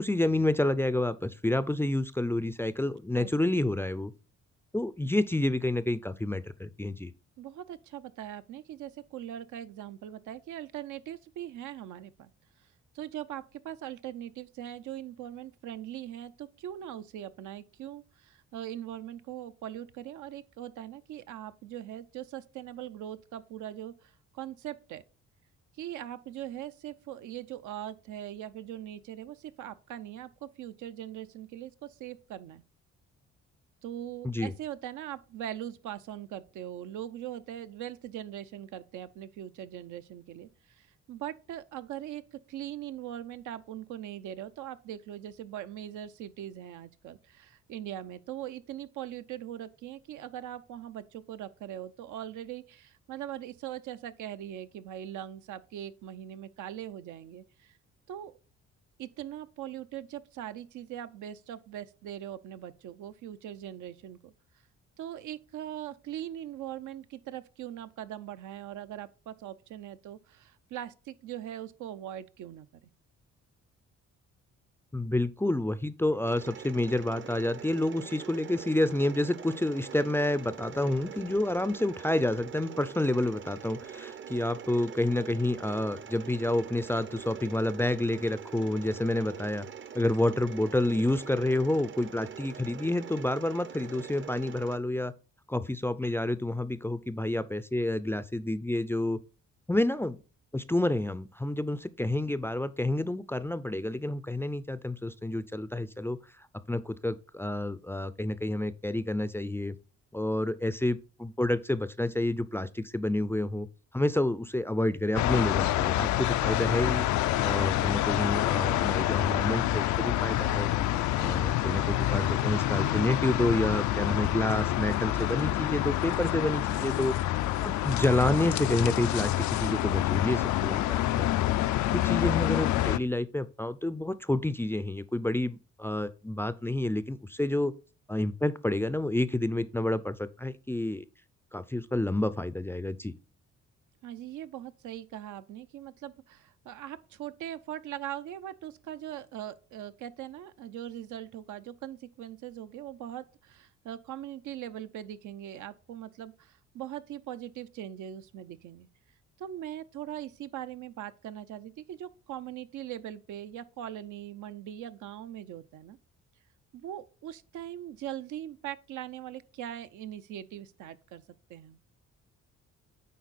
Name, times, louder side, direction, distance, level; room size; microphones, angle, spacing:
voice 1, 0.0-4.1 4.7-7.1 34.2-34.5 74.9-89.7 89.9-95.1 95.5-99.2 99.7-100.2 100.5-106.2 106.7-109.8 110.1-113.7 113.9-117.1 117.4-120.7 121.2-127.1 127.6-131.3 131.9-137.7 138.1-141.0 141.5-143.1, left 1 dB, 10° left, 0.4 m, -29 dB
voice 2, 7.4-12.3 12.6-12.7 12.9-25.0 25.7-32.6 33.8-57.8 58.1-58.4 59.0-64.3 65.0-72.9 144.0-158.9 159.4-166.0 166.7-171.2 171.5-171.8, right 11 dB, 80° right, 0.7 m, -41 dB
Mechanisms, 76.3-94.8, right 8 dB, 40° right, 0.6 m, -44 dB
sound 1, 115.1-133.0, left 14 dB, 70° left, 0.4 m, -27 dB
9.4 x 3.7 x 4.1 m
cardioid pair, 90°, 30 cm